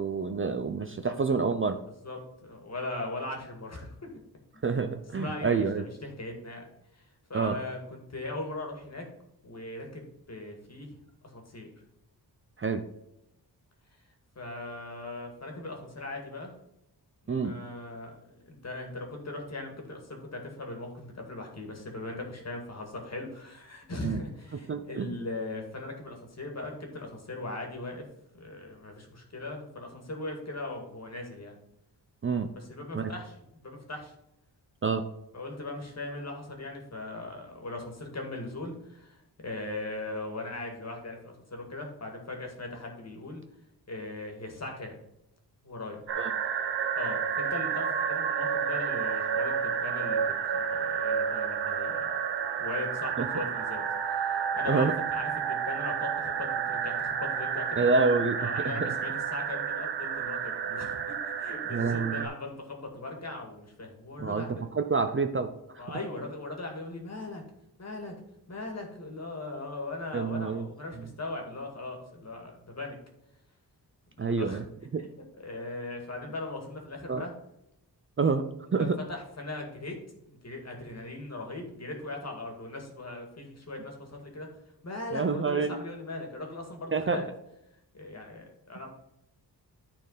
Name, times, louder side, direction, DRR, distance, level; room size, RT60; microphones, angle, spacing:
voice 1, 0.0-1.8 4.6-5.8 7.3-7.6 12.6-12.8 17.3-17.6 24.0-24.2 24.5-25.2 32.2-32.5 32.9-33.1 34.8-35.0 46.2-46.3 53.2-53.3 54.7-54.9 57.8-58.9 61.7-62.2 64.2-64.5 64.7-65.5 65.7-65.8 70.1-70.7 71.0-71.1 74.2-74.6 74.9-75.0 77.1-77.2 78.2-79.0 85.1-85.7 86.9-87.2, right 4 dB, 30° right, 7 dB, 0.6 m, -28 dB
voice 2, 2.0-4.1 4.5-4.6 5.1-6.7 6.9-9.1 9.4-10.0 10.3-11.0 11.2-11.7 14.4-16.5 17.2-28.1 28.3-31.6 32.6-33.3 33.6-34.1 35.3-43.4 43.9-45.0 45.6-46.0 46.9-52.2 52.6-53.8 54.1-57.9 58.4-64.7 65.8-67.4 67.8-68.2 68.5-73.0 74.2-74.6 75.0-75.1 75.4-77.3 78.8-80.0 80.3-84.5 84.8-87.3 87.9-88.9, left 2 dB, 40° left, 2 dB, 2.1 m, -39 dB
sound 1, 46.1-62.3, right 7 dB, 85° right, 0.9 m, -31 dB
12.5 x 4.3 x 4.1 m, 0.82 s
wide cardioid pair, 115°, 40 cm